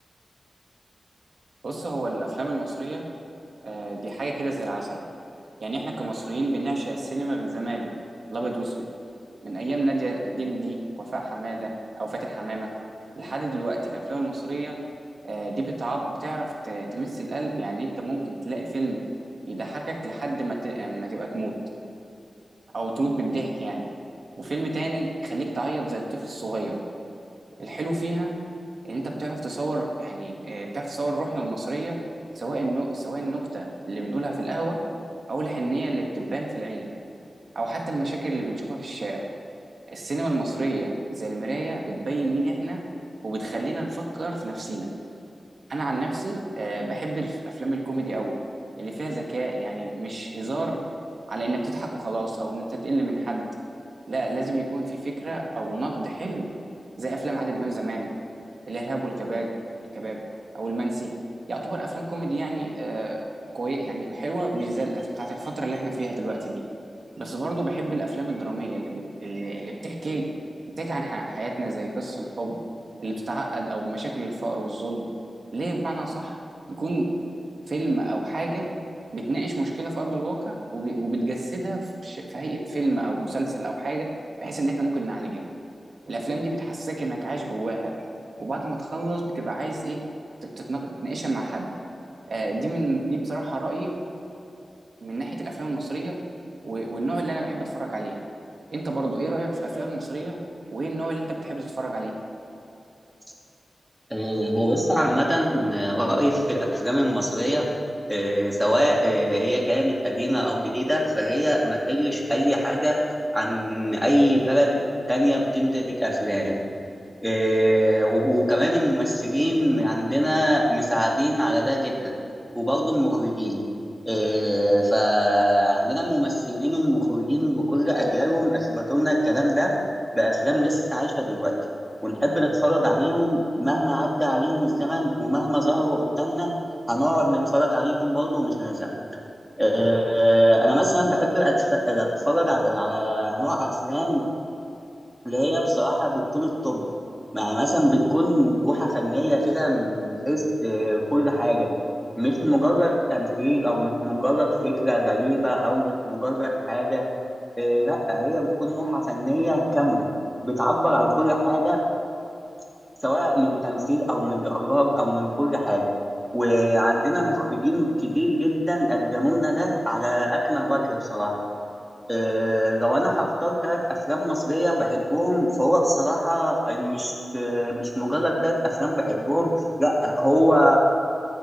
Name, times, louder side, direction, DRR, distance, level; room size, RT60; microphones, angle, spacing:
voice 1, 1.6-3.0 3.6-5.0 5.6-7.9 8.3-8.9 9.4-12.7 13.2-14.8 15.2-19.0 19.5-21.5 22.7-23.8 24.4-26.8 27.6-28.4 28.8-32.0 32.4-34.8 35.3-36.9 37.5-39.2 39.9-42.8 43.2-44.9 45.7-48.3 48.8-50.8 51.3-53.5 54.1-56.5 57.0-58.1 58.6-59.5 59.9-60.2 60.5-61.1 61.5-63.2 63.5-66.6 67.2-70.3 70.8-72.6 73.0-75.1 75.5-76.4 76.8-77.1 77.7-78.7 79.1-84.1 84.4-85.4 86.1-88.0 88.4-90.0 90.4-91.7 92.3-93.9 95.0-96.2 96.6-98.2 98.7-100.4 100.7-102.1, right 2 dB, 65° right, 0 dB, 1.8 m, -29 dB
voice 2, 104.1-107.7 108.1-113.0 113.3-114.8 115.1-116.6 117.2-122.1 122.5-123.6 124.1-129.7 130.2-131.5 132.0-136.5 136.9-138.9 139.6-144.3 145.2-146.8 147.3-151.7 152.2-157.0 157.6-160.1 160.4-161.8 163.0-165.8 166.3-171.4 172.1-179.5 179.8-180.9, equal, 5° right, -2 dB, 2.1 m, -23 dB
15.5 x 13.5 x 3.3 m, 2.8 s
wide cardioid pair, 100°, 0 cm